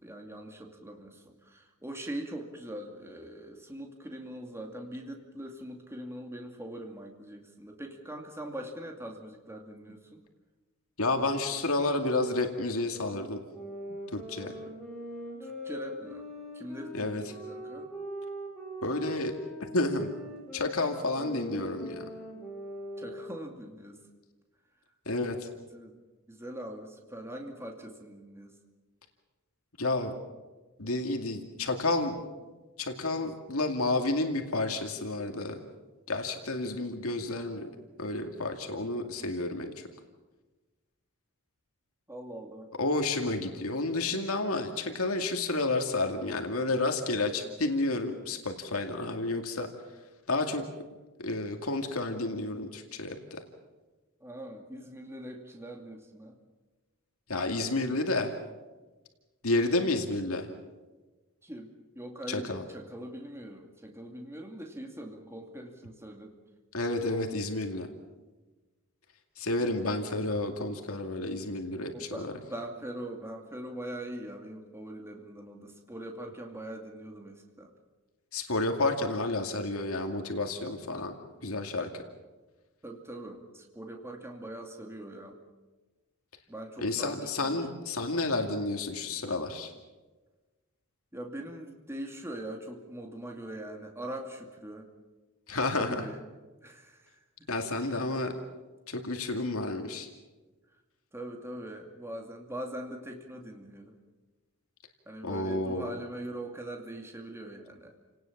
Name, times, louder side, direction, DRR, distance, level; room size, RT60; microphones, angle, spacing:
voice 1, 0.0-10.2 15.4-16.2 16.5-17.9 23.0-24.0 25.7-26.0 26.3-28.5 42.1-42.7 43.5-43.6 54.2-56.4 61.4-61.7 61.9-66.3 69.6-70.0 71.9-77.7 82.8-85.4 86.5-87.6 91.1-94.9 95.7-96.2 96.6-97.1 97.8-98.0 99.2-99.3 101.1-103.9 105.1-107.9, right 1 dB, 10° right, 2 dB, 2.4 m, -42 dB
voice 2, 11.0-13.4 14.1-14.5 16.9-17.2 18.8-19.3 19.7-20.1 20.5-22.0 25.1-25.5 29.8-30.1 30.8-32.2 32.8-35.6 36.1-37.7 38.0-39.7 42.8-49.7 50.3-50.6 51.2-53.4 57.3-58.3 59.4-60.5 62.3-62.6 66.7-67.9 69.4-72.3 78.3-81.1 81.4-82.0 86.8-89.7 95.5-96.1 97.5-98.3 98.9-100.1 105.2-105.9, left 2 dB, 75° left, 4 dB, 2.4 m, -30 dB
sound 1, 13.5-23.5, equal, 5° left, 6.6 m, -41 dB
29.5 x 18.5 x 7.4 m, 1.2 s
head